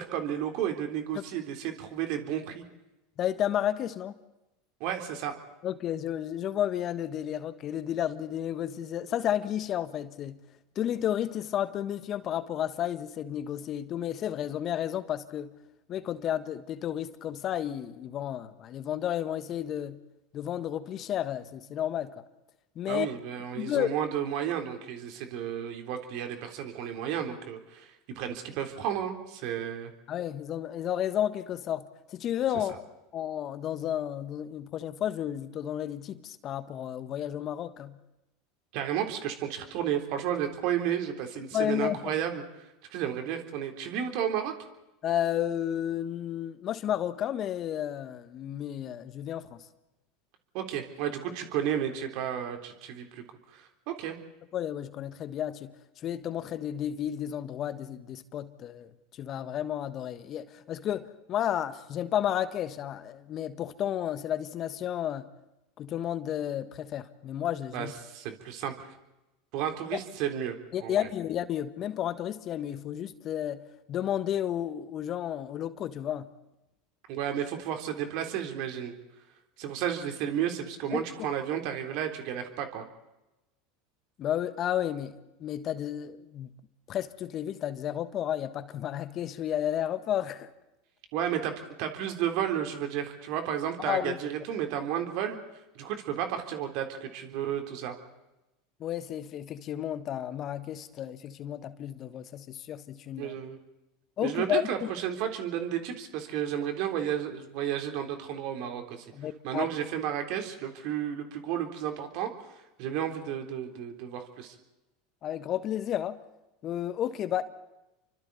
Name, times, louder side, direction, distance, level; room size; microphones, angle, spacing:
voice 1, 0.0-2.6 4.8-5.4 22.9-29.9 38.7-42.4 42.9-44.5 50.5-53.2 53.5-54.2 67.7-68.9 69.5-71.1 77.1-78.9 79.6-82.8 91.1-95.4 95.8-97.9 103.2-103.6 104.2-109.1 109.4-114.6, right 9 dB, 60° right, 3.6 m, -32 dB
voice 2, 3.2-4.1 5.6-10.4 10.7-15.5 15.9-20.0 20.3-22.2 22.7-23.1 23.6-24.0 30.1-32.8 33.1-38.0 41.5-42.0 45.0-49.6 54.5-55.7 56.0-58.9 59.2-65.3 65.8-67.9 70.7-73.6 73.9-76.3 80.9-81.0 84.2-86.5 86.9-90.5 93.8-94.2 98.8-103.3 104.2-104.9 109.1-109.7 115.2-116.2 116.6-117.4, left 10 dB, 45° left, 1.4 m, -32 dB
30.0 x 24.5 x 4.2 m
hypercardioid pair, 85°, 0 cm